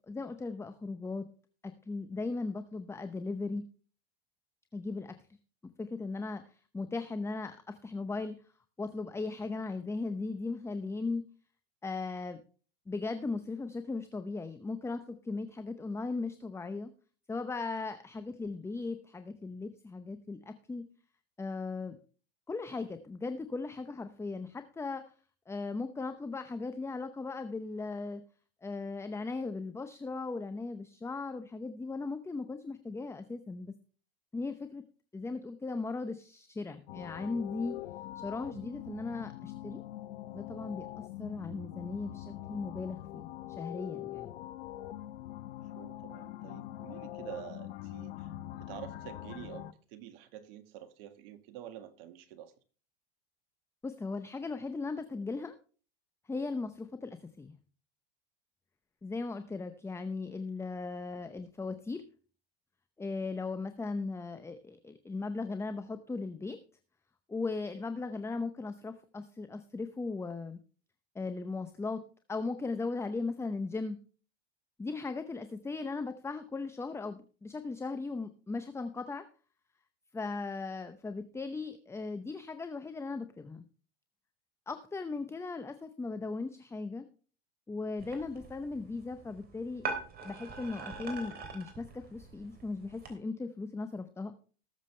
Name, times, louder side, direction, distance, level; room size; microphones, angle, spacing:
voice 1, 0.1-1.3 1.6-3.6 4.7-5.2 5.8-8.4 8.8-11.2 11.8-12.4 12.9-16.9 17.3-20.8 21.4-22.0 22.5-25.1 25.5-28.2 28.6-33.7 34.3-34.8 35.1-37.8 38.2-39.8 40.3-44.3 53.8-55.5 56.3-57.5 59.0-62.0 63.0-66.6 67.3-70.6 71.1-72.0 72.3-74.0 74.8-79.3 80.1-83.6 84.7-87.1 87.7-89.9 90.2-94.3, left 3 dB, 10° left, 0.8 m, -37 dB
sound 1, 36.9-49.7, left 14 dB, 80° left, 1.1 m, -43 dB
voice 2, 45.6-52.5, right 11 dB, 65° right, 1.8 m, -48 dB
sound 2, 88.0-93.1, right 4 dB, 30° right, 3.3 m, -43 dB
19.0 x 7.3 x 3.3 m
supercardioid pair, 115°, 31 cm